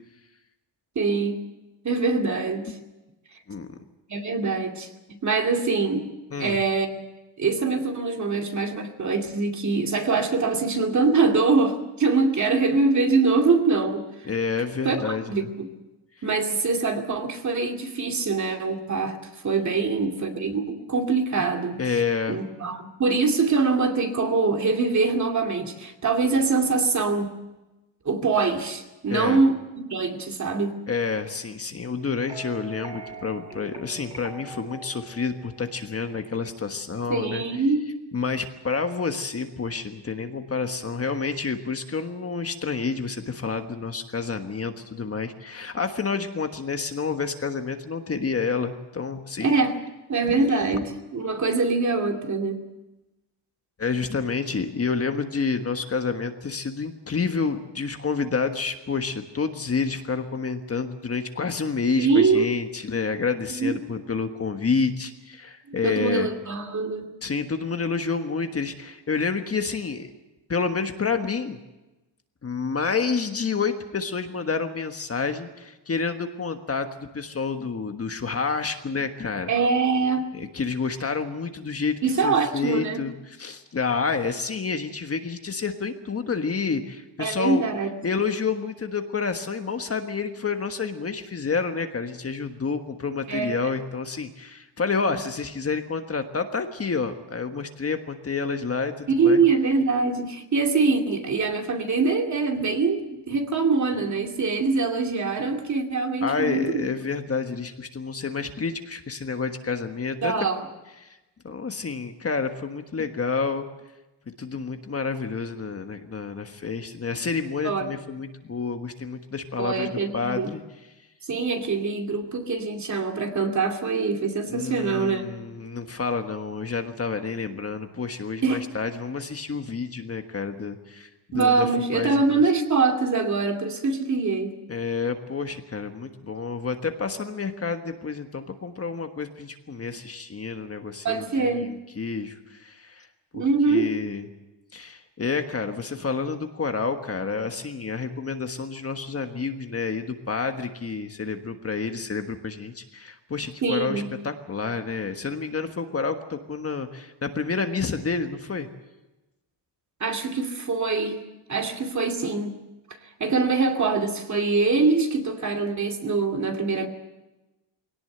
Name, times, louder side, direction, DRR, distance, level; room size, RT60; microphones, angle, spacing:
voice 1, 1.0-1.4 1.8-2.7 4.1-4.9 5.2-6.0 6.4-6.9 7.4-14.0 14.8-15.7 16.2-19.2 19.4-21.8 22.3-27.3 28.0-29.6 29.9-30.7 37.1-37.8 49.4-49.8 50.1-52.6 62.0-62.5 63.5-63.7 65.7-67.1 79.5-80.3 82.0-83.0 87.2-87.9 93.3-93.6 99.2-106.8 110.2-110.7 117.6-117.9 119.6-120.5 121.3-125.2 128.4-128.6 131.3-134.6 141.0-141.7 143.3-143.9 153.6-154.1 160.0-161.2 161.5-162.6 163.2-166.9, right 4 dB, 40° right, 4 dB, 2.6 m, -23 dB
voice 2, 3.5-3.8 6.3-6.6 14.2-15.5 21.8-22.4 29.1-29.4 30.9-37.6 38.1-49.5 50.3-50.7 53.8-66.3 67.2-70.1 70.5-71.6 72.4-79.5 80.3-81.9 82.2-87.6 88.0-99.4 106.2-110.5 111.0-111.2 111.4-113.7 114.3-120.6 124.5-132.4 134.7-143.1 143.3-144.2 144.7-158.7, left 5 dB, 30° left, 6 dB, 1.4 m, -29 dB
beautiful or ominous music box, 32.2-36.3, right 3 dB, 10° right, 3.3 m, -42 dB
20.5 x 18.0 x 7.9 m, 1.0 s
cardioid pair, 120°, 46 cm